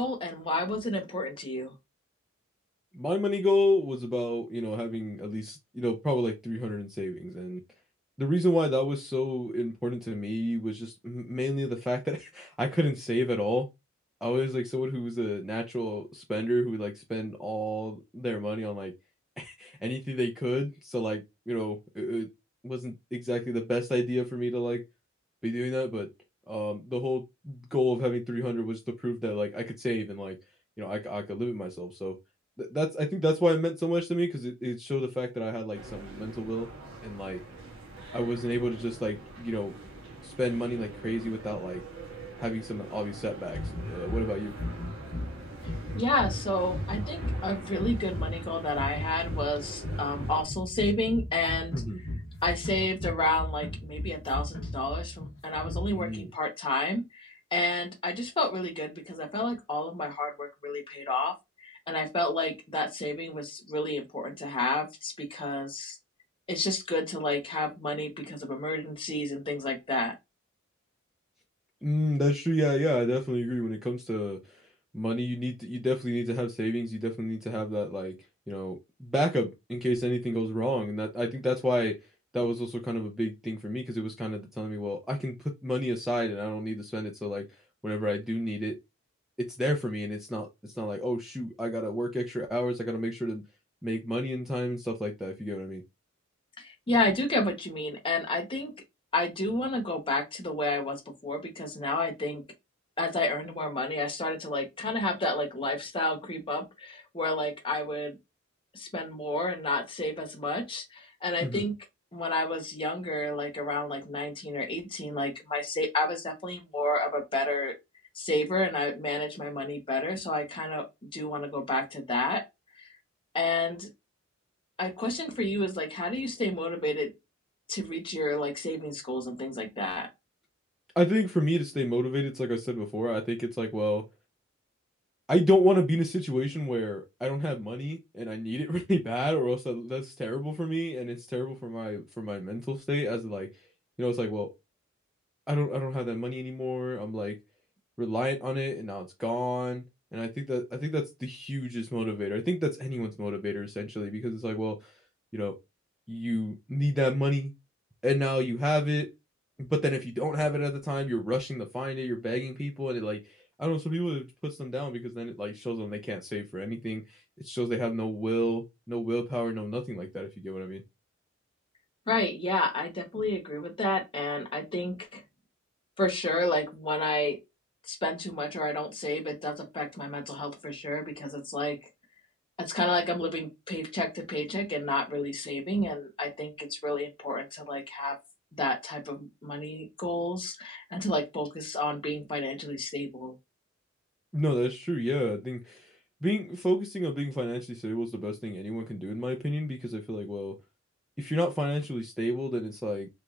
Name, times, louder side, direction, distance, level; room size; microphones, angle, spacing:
voice 1, 0.0-1.7 45.9-51.8 52.4-66.0 66.5-70.1 96.6-98.7 99.1-102.4 103.0-108.2 108.7-111.7 112.1-117.7 118.1-120.8 121.1-122.4 122.8-122.9 123.3-123.9 124.8-127.1 127.7-130.1 172.1-175.2 176.0-177.4 177.9-181.8 182.6-188.2 188.6-193.3, left 2 dB, 25° left, 0.9 m, -31 dB
voice 2, 2.9-7.6 8.2-13.7 14.2-18.9 19.4-22.3 22.6-24.8 25.4-26.1 26.5-30.4 30.8-32.1 32.6-36.7 37.0-37.4 38.1-39.7 40.2-41.8 42.4-44.5 51.7-52.0 55.9-56.3 71.8-74.6 74.9-78.1 78.5-82.0 82.3-87.4 87.8-88.8 89.4-93.4 93.8-95.8 111.4-111.7 131.0-134.0 135.3-143.5 144.0-144.5 145.5-147.3 148.0-149.8 150.1-154.9 155.3-155.5 156.1-157.5 158.0-159.1 159.6-170.8 194.3-195.9 196.2-200.5 201.2-203.1, equal, ahead, 0.4 m, -30 dB
sound 1, 35.7-50.4, right 3 dB, 85° right, 1.1 m, -44 dB
sound 2, 43.5-56.2, left 1 dB, 75° left, 0.8 m, -36 dB
3.3 x 3.0 x 2.4 m
head